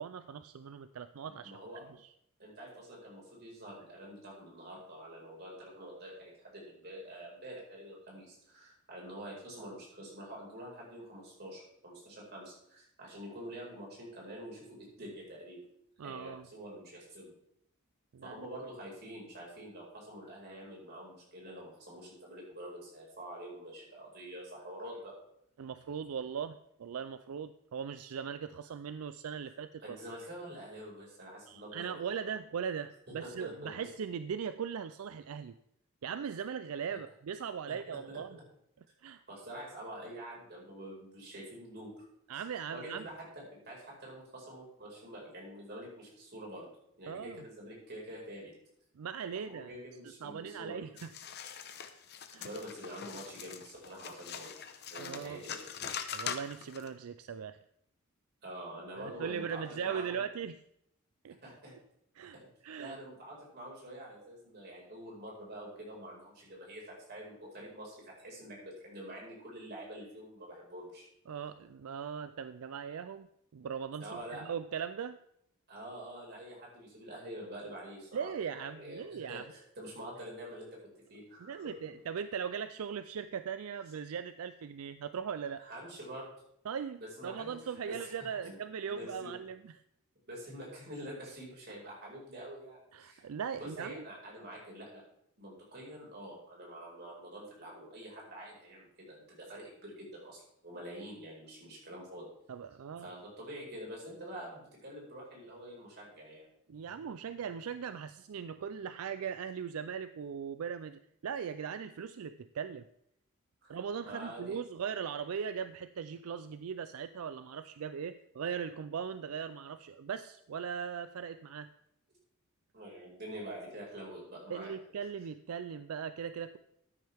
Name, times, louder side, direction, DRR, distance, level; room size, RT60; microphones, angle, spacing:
voice 1, 0.0-1.5 16.0-16.5 18.1-18.4 25.6-30.0 31.5-35.5 36.0-38.4 39.0-39.2 42.3-43.1 47.1-47.4 49.0-49.7 50.0-51.1 52.3-52.5 55.0-55.4 56.1-57.6 59.0-60.6 61.2-61.4 62.1-62.4 62.6-63.0 71.3-73.3 73.5-75.2 78.1-79.4 81.4-85.6 86.6-89.7 92.9-94.0 102.5-103.1 106.7-112.9 113.7-121.7 124.5-126.6, right 7 dB, 80° right, 12 dB, 0.4 m, -39 dB
voice 2, 1.3-1.8 2.4-15.6 16.0-17.3 18.2-25.1 29.8-32.3 33.2-33.7 37.9-38.2 39.3-42.0 42.3-42.4 42.7-46.7 47.0-48.5 49.5-50.8 52.4-54.5 54.9-55.6 58.4-60.2 61.4-61.7 62.3-62.5 62.8-71.1 74.0-74.4 75.7-81.7 85.6-86.3 87.0-88.1 88.4-88.6 88.9-89.4 90.3-93.2 93.6-95.0 95.4-102.3 103.0-106.5 113.6-113.7 114.0-114.6 122.7-124.7, right 1 dB, 50° right, -3 dB, 4.9 m, -46 dB
sound 1, 51.0-56.9, left 7 dB, 50° left, 0.9 m, -42 dB
13.5 x 9.4 x 3.4 m, 0.75 s
head